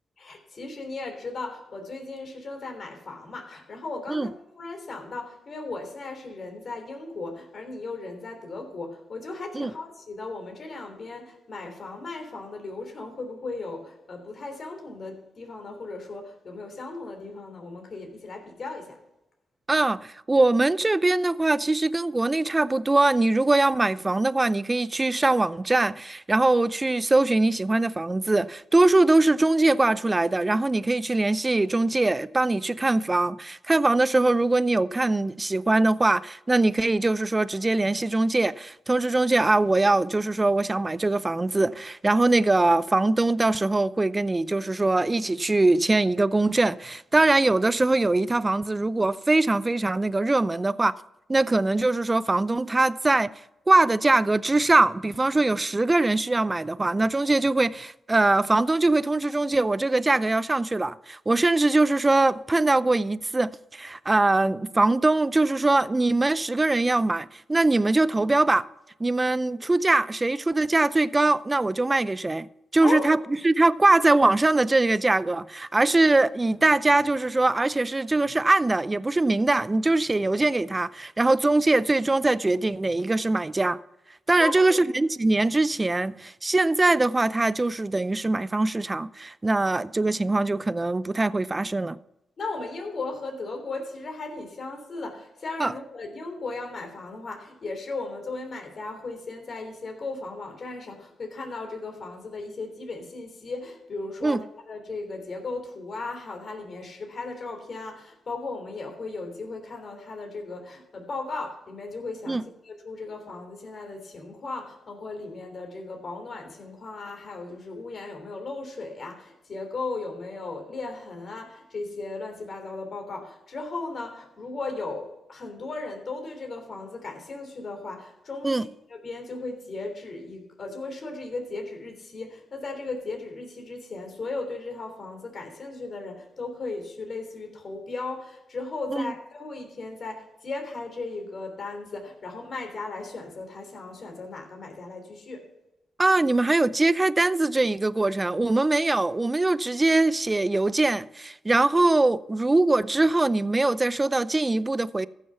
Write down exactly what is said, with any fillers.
其实你也知道，我最近是正在买房嘛，然后我刚才嗯。突然想到，因为我现在是人在英国，而你又人在德国，我就还挺嗯。好奇的，我们这两边买房卖房的流程会不会有呃不太相同的地方呢？或者说有没有相同的地方呢？我们可以一起来比较一下。啊，我们这边的话，其实跟国内差不多。你如果要买房的话，你可以去上网站，然后去搜寻你喜欢的房子，多数都是中介挂出来的。然后你可以去联系中介，帮你去看房。看房的时候，如果你有看喜欢的话，那你可以就是说直接联系中介，通知中介啊，我要就是说我想买这个房子，然后那个房东到时候会跟你就是说一起去签一个公证。当然，有的时候有一套房子如果非常非常那个热门的话，那可能就是说房东他在挂的价格之上，比方说有十个人需要买的话，那中介就会，呃，房东就会通知中介，我这个价格要上去了。我甚至就是说碰到过一次，呃，房东就是说你们十个人要买，那你们就投标吧，你们出价，谁出的价最高，那我就卖给谁。就是它不是它挂在网上的这个价格，而是以大家就是说，而且是这个是暗的，也不是明的，你就是写邮件给他，然后中介最终再决定哪一个是买家。当然，这个是很几年之前，现在的话，它就是等于是买方市场，那这个情况就可能不太会发生了。那我们英国和德国其实还挺相似的，像是如啊，果英国要买房的话，也是我们作为买家会先在一些购房网站上会看到这个房子的一些基本信息，比如说嗯。它的这个结构图啊，还有它里面实拍的照片啊，包括我们也会有机会看到它的这个呃报告，里面就会详细嗯。列出这个房子现在的情况，包括里面的这个保暖情况啊，还有就是屋檐有没有漏水呀、结构有没有裂痕啊，这些乱七八糟的报告。之后呢，如果有很多人都对这个房子感兴趣的话，中介嗯。这边就会截止一个，呃，就会设置一个截止日期。那在这个截止日期之前，所有对这套房子感兴趣的人都可以去类似于投标，之后嗯。在最后一天再揭开这一个单子，然后卖家来选择他想选择哪个买家来继续。啊，你们还有揭开单子这一个过程，我们没有，我们就直接写邮件，然后如果之后你没有再收到进一步的回。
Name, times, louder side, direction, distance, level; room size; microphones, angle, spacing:
voice 1, 0.2-19.0 72.8-73.1 84.4-84.8 92.4-128.6 128.9-145.5, left 3 dB, 55° left, 3.4 m, -36 dB
voice 2, 19.7-50.9 51.3-53.3 53.7-68.6 69.0-72.5 72.7-83.8 84.3-92.0 95.6-95.7 104.2-104.4 112.3-112.4 128.4-128.7 138.9-139.1 146.0-155.1, right 2 dB, 25° right, 0.6 m, -22 dB
15.0 x 6.4 x 5.7 m
supercardioid pair, 45°, 0 cm